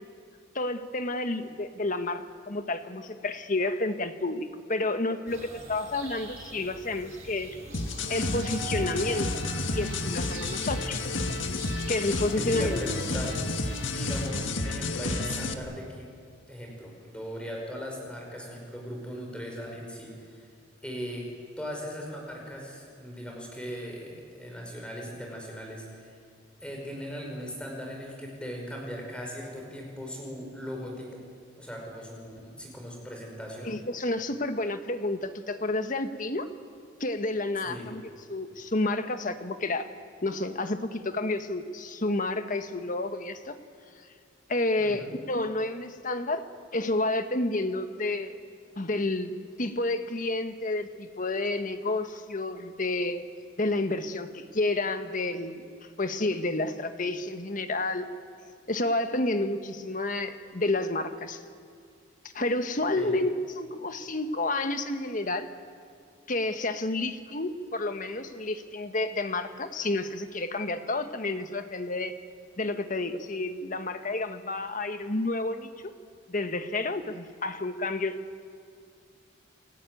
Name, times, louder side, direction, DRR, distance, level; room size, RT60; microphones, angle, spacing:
voice 1, 0.5-7.6 8.1-9.5 9.7-11.0 11.9-12.8 33.6-36.5 37.0-38.0 38.3-39.9 40.2-43.6 44.5-46.5 46.7-48.4 48.8-49.3 49.6-53.2 53.6-55.7 56.0-58.1 58.7-61.4 62.3-65.5 66.3-72.2 72.6-75.9 76.3-78.2, left 2 dB, 45° left, 9 dB, 1.3 m, -30 dB
sound 1, 5.3-14.3, right 2 dB, 40° right, 7.3 m, -41 dB
sound 2, 7.7-15.5, left 2 dB, 85° left, 1.7 m, -31 dB
voice 2, 12.4-16.1 16.5-20.5 20.8-26.2 26.6-31.2 31.6-33.7 37.6-37.9 44.8-45.1 63.0-63.2, equal, 5° left, 0 dB, 5.4 m, -39 dB
29.0 x 17.0 x 9.3 m, 2.2 s
head